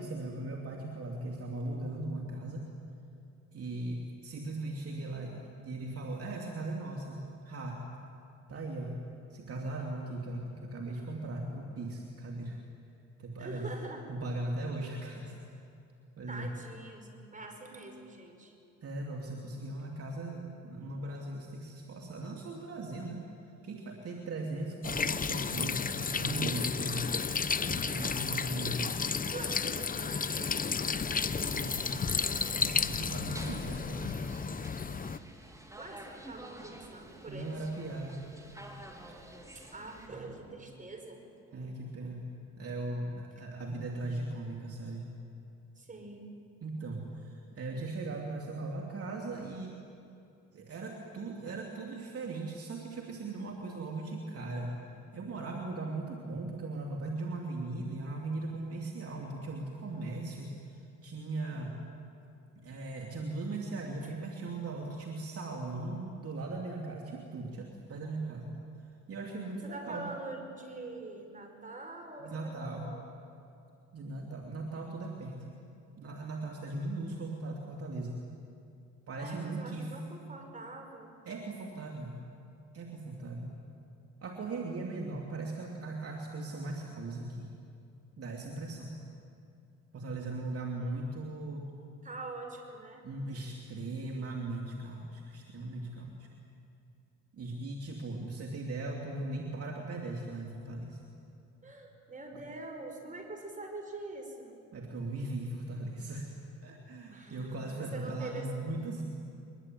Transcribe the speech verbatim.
Você lembra que meu pai tinha falado que eles estavam alugando uma casa e simplesmente cheguei lá e ele falou: é, essa casa é nossa. Ah, tá aí, ó. Se casaram aqui que eu, que eu acabei de comprar. Um piso, cadeira. Até parece. Não pagaram até hoje a casa. Pois Tadinhos, é. é assim mesmo, gente. É, pra você conseguir uma casa no Brasil, você tem que se esforçar. Não só no Brasil, né? Quem que vai ter trezentos? Só que eu tinha percebido uma coisa logo de cara. Eu morava num lugar muito bom, porque eu morava perto de uma avenida, e era uma avenida comercial, então tinha muito comércio, tinha, é, tinha duas mercearias, tinha pertinho uma da outra, tinha um salão do lado da minha casa, tinha tudo, tinha tudo perto da minha casa. E eu achei muito Você legal. Você tá falando de Natal? De Natal. De Natal. Natal tudo é perto. Natal é uma cidade minúscula comparado com Fortaleza. Parece é, um que é confortável. É confortável. A correria é menor, parece que a, a, as coisas são mais calmas aqui. Dá essa impressão. Fortaleza é um lugar muito caótico, né? Um, extremamente caótico, extremamente caótico. E, e tipo, pra você ter ideia, o povo nem para pra pedestre lá em Fortaleza. Meu Deus, como é que você sabe disso? É porque eu vivi em Fortaleza. E eu quase fui atropelado muito assim.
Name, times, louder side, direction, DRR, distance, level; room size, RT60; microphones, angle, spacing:
voice 1, 0.0-2.7 3.5-7.9 8.5-8.9 9.3-12.6 13.2-13.7 14.1-15.4 16.2-16.5 18.8-23.3 23.6-27.1 27.7-29.1 31.5-32.1 32.5-34.1 37.3-38.3 41.5-42.2 42.6-45.1 46.6-49.8 50.5-54.8 55.1-61.8 62.5-68.5 69.1-70.1 72.2-72.9 73.9-75.4 76.0-78.1 79.1-80.0 81.2-82.1 82.7-83.5 84.2-87.5 88.1-88.9 89.9-91.7 93.0-96.3 97.3-101.0 102.3-102.4 104.7-106.3 106.6-109.0, right 2 dB, 50° right, 0 dB, 3.0 m, -38 dB
voice 2, 13.4-14.0 16.3-18.5 29.3-31.4 35.8-37.6 39.5-41.2 42.0-42.1 45.8-46.3 69.6-73.0 74.1-74.3 79.2-81.1 92.0-93.1 101.6-104.5 107.1-108.5, right 2 dB, 25° right, 3 dB, 5.7 m, -44 dB
Water Pipe, 24.8-35.2, left 5 dB, 30° left, 0.9 m, -32 dB
sound 1, 31.2-40.1, right 1 dB, 10° right, 3.5 m, -50 dB
22.5 x 22.0 x 9.4 m, 2.5 s
cardioid pair, 90°, 30 cm